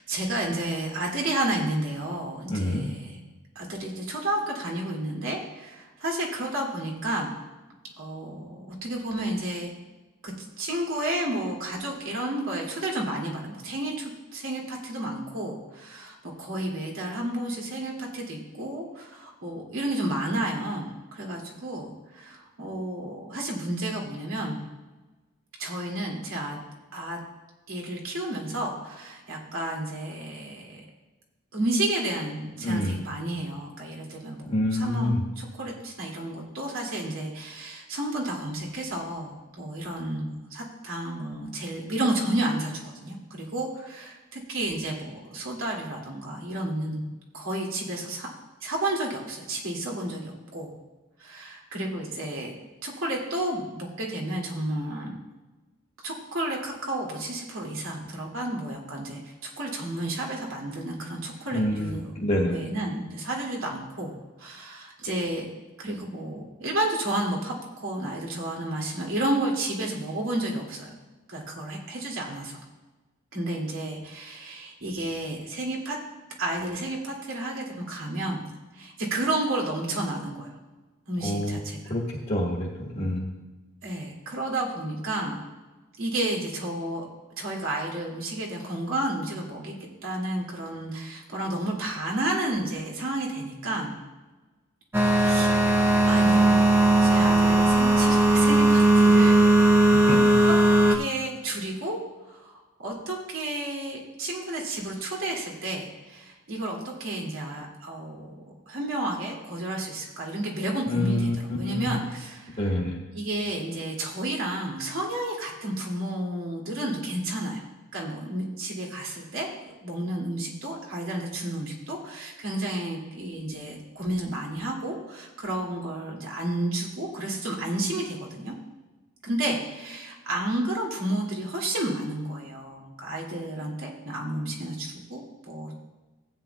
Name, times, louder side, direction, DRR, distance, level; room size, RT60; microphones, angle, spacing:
voice 1, 0.1-3.2 3.5-7.3 8.0-9.7 10.2-24.6 25.6-26.6 26.9-27.2 27.7-30.8 31.5-47.0 47.3-48.3 48.6-50.7 51.2-52.5 52.8-55.2 56.0-62.1 62.5-64.1 64.4-65.5 65.8-70.9 71.3-72.6 73.3-76.0 76.4-78.4 78.7-80.5 81.1-81.9 83.8-85.4 86.0-87.1 87.4-89.8 90.0-93.9 95.1-95.7 96.0-96.5 97.0-100.2 100.5-100.6 100.9-102.0 102.3-112.6 113.1-117.6 117.9-119.5 119.8-128.5 129.2-135.7, right 1 dB, 75° right, -2 dB, 2.4 m, -31 dB
voice 2, 2.5-2.9 32.6-33.0 34.4-35.2 61.5-62.6 81.2-83.3 99.9-100.2 110.9-111.4 111.6-111.9 112.6-113.0, left 1 dB, 35° left, -2 dB, 1.5 m, -27 dB
sound 1, 94.9-101.0, right 2 dB, 10° right, 0.5 m, -18 dB
15.5 x 9.0 x 2.3 m, 1.2 s
head